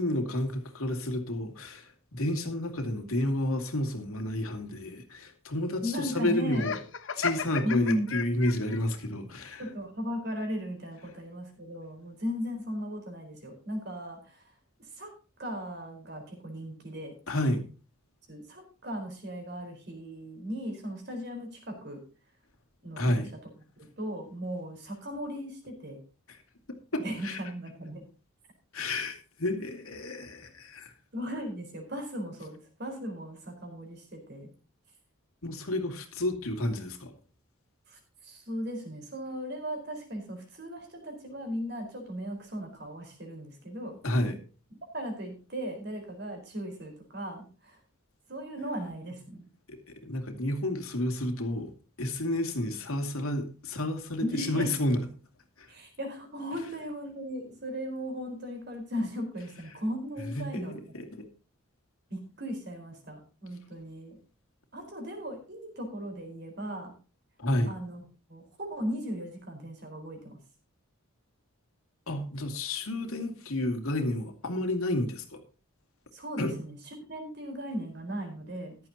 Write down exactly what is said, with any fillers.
の感覚からすると、電車の中での電話はそもそもマナー違反で、友達となんか喋るにね、も小さな声でっていうイメージがありますけど、ちょっとはばかられるみたいなことありますけど、もう全然そんなことないですよ。なんか、サッカーが結構人気で、はい、サッカーの試合がある日に、そのスタジアム近くのはい。電車とか来ると、もう酒盛りしてて、電車の中で。えすごいんですよ。バスもそうです。バスも酒盛りしてて。ー、もうそれが普通っていう感じですか？そうですね。それは確かにその普通の人たちはみんなちょっと迷惑そうな顔はしてるんですけど、はい。だからといって誰かが注意するとか、そういうのはないですね。えなんか日本でそれをすると エスエヌエス にさらさら、さらされてしまいそうな。いや、本当に本当に、それも本当にカルチャーショックでしたね。こんなうるさいのって。えびっくりしちゃいました。本当に。あとでもいいところで言えば、ー、はい。あの、ほぼにじゅうよじかん電車が動いてます。あ、じゃあ終電っていう概念はあまりないんですか？そうですね。終電っていう概念がないので、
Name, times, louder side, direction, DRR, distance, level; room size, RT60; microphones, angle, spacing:
voice 1, 0.0-6.8 7.1-9.6 17.3-17.6 23.0-23.3 26.3-26.4 26.9-27.4 28.7-30.9 35.4-37.1 44.0-44.4 49.7-51.7 52.0-55.1 55.6-55.7 60.2-61.3 67.4-67.7 72.1-75.4 76.4-76.5, left 1 dB, 85° left, 5 dB, 2.5 m, -31 dB
voice 2, 5.8-6.7 7.6-8.1 9.6-14.5 14.8-15.1 15.4-17.2 18.3-22.0 22.8-23.2 23.8-26.0 27.0-28.0 31.1-34.5 37.9-44.0 44.9-47.8 48.3-49.5 54.2-54.7 55.7-60.8 62.1-64.2 64.7-66.9 67.7-68.0 68.3-70.4 76.1-78.8, equal, 50° right, 3 dB, 4.5 m, -37 dB
Laughter, 6.5-8.8, left 6 dB, 60° left, 1.0 m, -34 dB
14.5 x 12.0 x 2.9 m, 0.34 s
head